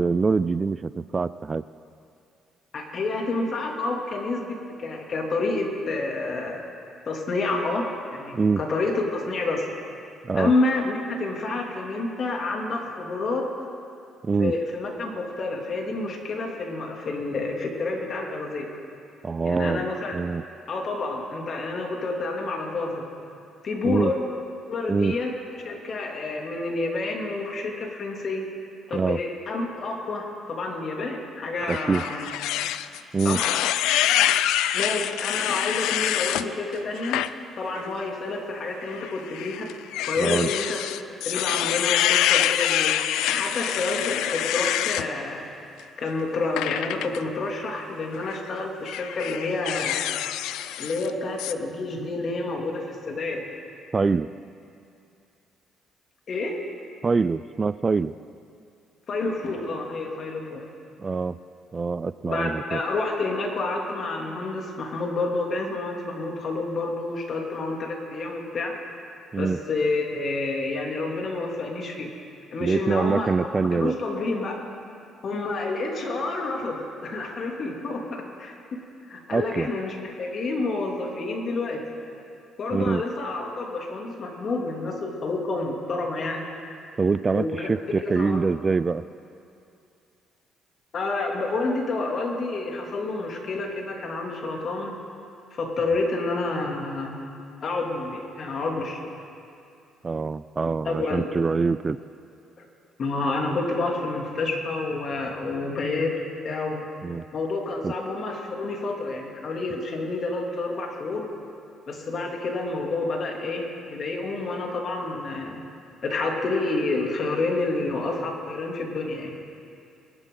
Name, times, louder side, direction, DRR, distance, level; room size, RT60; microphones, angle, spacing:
voice 1, 0.0-1.6 8.3-8.6 10.2-10.5 14.2-14.5 19.2-19.8 20.1-20.4 23.8-24.1 24.9-25.2 28.9-29.2 31.7-32.0 33.1-33.4 40.2-40.5 53.9-54.3 57.0-58.1 61.0-61.4 61.7-62.8 69.3-69.6 72.6-74.0 79.3-79.7 82.7-83.0 87.0-89.0 100.0-102.0 107.0-107.2 107.8-107.9, right 4 dB, 30° right, 16 dB, 0.3 m, -24 dB
voice 2, 2.7-6.6 7.1-9.6 10.3-13.5 14.4-18.7 19.4-20.1 20.7-23.1 23.6-24.2 24.7-28.4 28.9-32.3 33.2-33.5 34.7-37.2 37.6-39.7 40.1-40.8 41.2-45.5 46.0-50.0 50.8-53.4 56.3-56.6 59.1-60.6 62.2-68.8 69.4-72.1 72.5-74.6 75.2-78.6 79.1-81.8 82.6-86.5 87.3-87.7 88.0-88.4 90.9-94.9 95.5-97.2 97.6-99.0 100.8-101.2 102.6-102.7 103.0-106.1 106.4-106.8 107.3-111.3 111.9-115.6 116.0-119.4, left 3 dB, 50° left, 0 dB, 2.6 m, -29 dB
sound 1, 31.7-36.5 37.0-37.3 37.7-37.9 38.9-45.1 46.6-47.2 48.1-48.4 48.9-51.1 51.4-51.5, left 12 dB, 90° left, 0.4 m, -26 dB
23.5 x 11.5 x 3.8 m, 2.5 s
cardioid pair, 90°, 0 cm